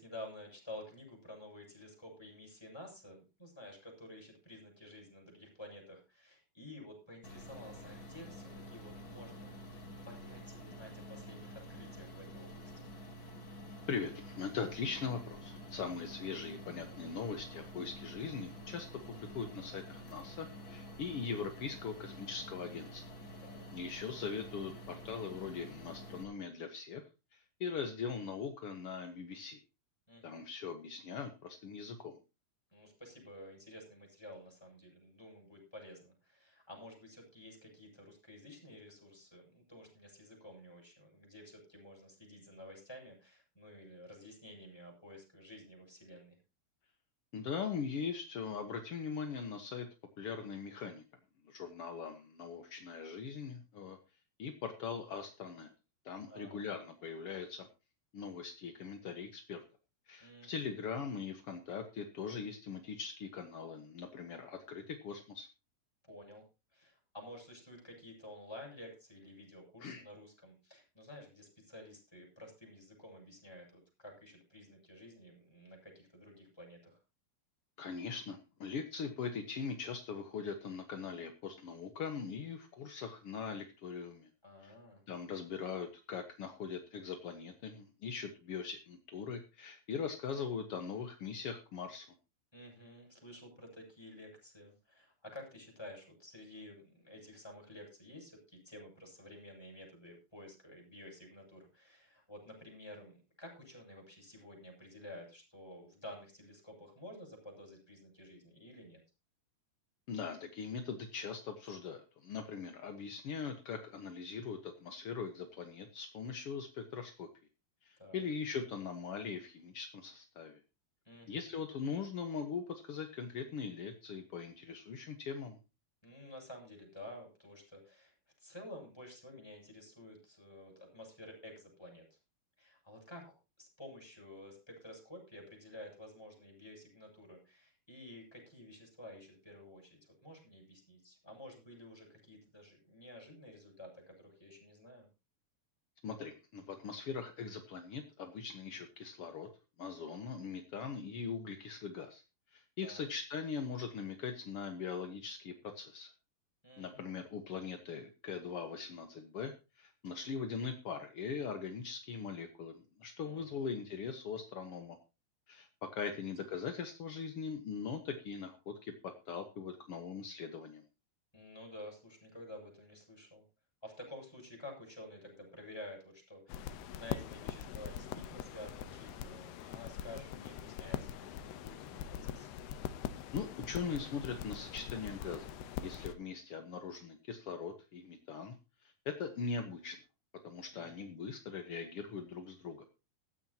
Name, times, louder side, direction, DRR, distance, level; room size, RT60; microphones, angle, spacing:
voice 1, 0.0-12.7 23.4-23.7 30.1-30.4 32.7-46.4 56.3-56.6 60.2-60.5 66.0-66.4 66.7-77.0 84.4-85.0 92.5-109.0 118.0-118.2 121.0-121.4 126.0-128.1 128.4-132.0 132.6-133.2 133.6-145.1 152.8-153.0 156.6-157.0 160.0-160.1 163.2-163.8 166.2-166.3 171.3-173.4 173.8-182.6 190.7-191.1, left 1 dB, 5° left, 0 dB, 7.5 m, -52 dB
sound 1, 7.2-26.2, equal, 35° left, 3.0 m, -49 dB
voice 2, 13.9-23.0 23.7-27.0 27.3-29.6 30.2-32.2 47.3-49.9 50.2-51.0 51.4-54.0 54.4-55.7 56.0-57.7 58.1-59.6 60.1-65.5 69.8-70.0 77.8-84.3 84.6-84.7 85.1-92.1 110.1-117.3 117.8-120.6 121.3-125.6 146.0-149.5 149.8-152.2 152.5-156.1 156.8-165.0 165.5-170.8 183.3-185.5 185.8-188.6 188.8-190.0 190.4-192.9, left 6 dB, 60° left, 6 dB, 1.5 m, -41 dB
sound 2, 176.5-186.1, left 10 dB, 90° left, 3.0 m, -43 dB
16.0 x 14.0 x 2.9 m, 0.30 s
omnidirectional pair, 4.6 m